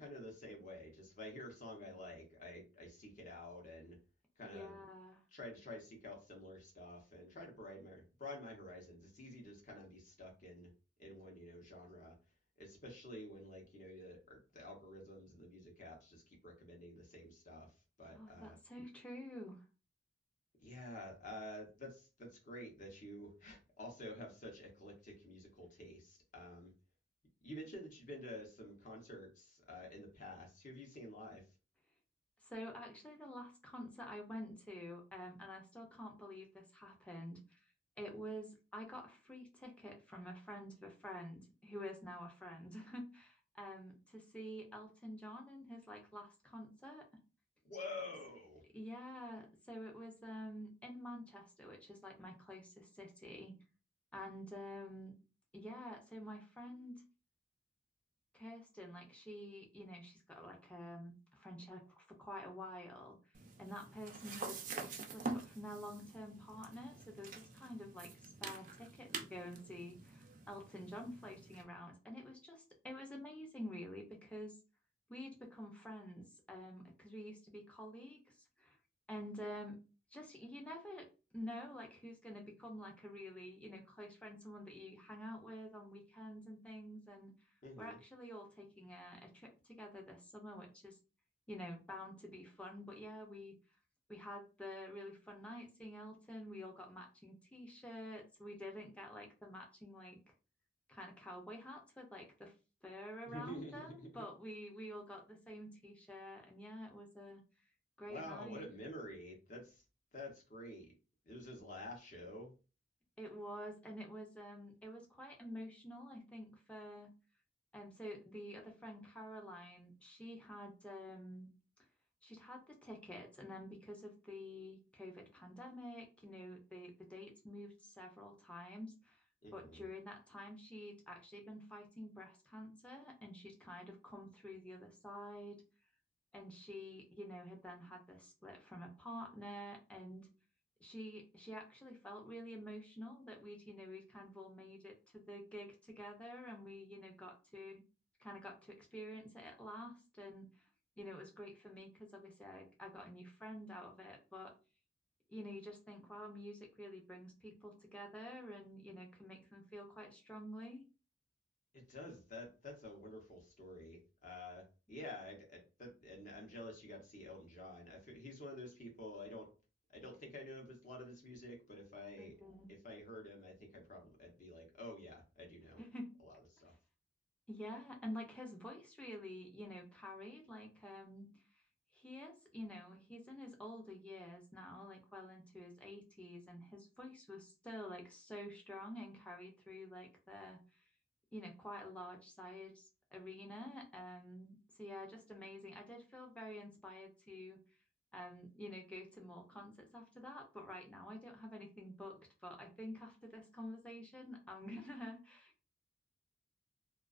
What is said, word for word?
kind of the same way. Just if I hear a song I like, I, I seek it out and kind of yeah. try to try to seek out similar stuff and try to broaden my broaden my horizons. It's easy to just kind of be stuck in in one, you know, genre, especially when like, you know, the, the algorithms and the music apps just keep recommending the same stuff. But oh, that's uh, so true. Yeah, uh, that's that's great that you also have such eclectic musical taste. Um, you mentioned that you've been to some concerts uh, in the past. Who have you seen live? So actually the last concert I went to, um, and I still can't believe this happened, it was, I got a free ticket from a friend of a friend, who is now a friend, um, to see Elton John in his like last concert. Whoa! Yeah, so it was um, in Manchester, which is like my closest city. And um, yeah, so my friend Kirsten, like she, you know, she's got like um, a friend she had for quite a while, and that person had split up from their long-term partner, so there was this kind of like spare ticket to go and see Elton John floating around, and it was just, it was amazing really, because we'd become friends um, because we used to be colleagues, and um, just, you never know like who's going to become like a really, you know, close friend, someone that you hang out with on weekends and things. And mm-hmm. we're actually all taking a, a trip together this summer, which is, you know, bound to be fun. But yeah, we we had the really fun night seeing Elton. We all got matching t-shirts. We didn't get like the matching like kind of cowboy hats with like the fur around them, but we we all got the same t-shirt, and yeah, it was a great wow, night. What a memory. That's that's great. It was his last show. It was, and it was um it was quite emotional, I think, for um so the other friend Caroline, she had um she'd had the tickets, and then because of the COVID pandemic, you know, the the dates moved several times. But during that time, she'd actually been fighting breast cancer, and she'd kind of come through the other side. And she, you know, had then had this split from a partner, and she she actually felt really emotional that we'd, you know, we'd kind of all made it to the gig together, and we, you know, got to kind of got to experience it at last. And, you know, it was great for me because obviously I, I got a new friend out of it, but you know, you just think, wow, music really brings people together and, you know, can make them feel quite strongly. It does. That that's a wonderful story. Uh, yeah, I, I, that, and I'm jealous you got to see Elton John. I feel, he's one of those people. I don't. I don't think I know of his, a lot of his music, but if I mm-hmm. if I heard him, I think I probably I'd be like, oh yeah, I do know a lot of the stuff. Yeah, and like his voice really, you know, carried like. um He is, you know, he's in his older years now, like well into his eighties, and his voice was still like so strong and carried through like the, you know, quite a large size arena. Um, so yeah, just amazing. I did feel very inspired to, um, you know, go to more concerts after that. But right now I don't have anything booked. But I think after this conversation, I'm gonna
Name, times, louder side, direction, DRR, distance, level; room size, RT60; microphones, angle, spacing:
voice 1, 0.0-4.0 4.4-4.8 5.3-10.7 11.0-12.2 12.6-17.7 18.0-18.6 20.6-26.7 27.4-31.4 47.6-48.6 87.6-88.0 103.2-104.2 108.1-109.8 110.1-110.9 111.3-112.5 129.4-129.8 161.7-169.5 169.9-172.4 172.8-175.8 176.2-176.7, left 1 dB, 45° left, 1 dB, 0.8 m, -50 dB
voice 2, 4.4-5.2 18.1-19.6 32.4-37.6 38.0-47.1 48.7-53.6 54.1-55.2 55.5-57.0 58.3-63.2 63.6-74.6 75.1-78.2 78.6-78.8 79.1-79.8 80.1-81.1 81.3-87.3 87.8-91.0 91.5-93.6 94.1-100.2 100.9-102.5 102.8-107.4 108.0-108.6 113.2-117.1 117.7-121.5 122.2-129.2 129.5-135.6 136.3-140.3 140.8-147.8 148.2-150.6 151.0-154.5 155.3-160.8 172.2-172.7 175.8-176.1 177.5-181.3 181.9-190.8 191.3-197.6 198.1-205.6, left 1 dB, 5° left, 1 dB, 0.5 m, -50 dB
sound 1, 63.3-71.6, right 4 dB, 50° right, 0.4 m, -47 dB
2.3 x 2.3 x 2.3 m, 0.32 s
head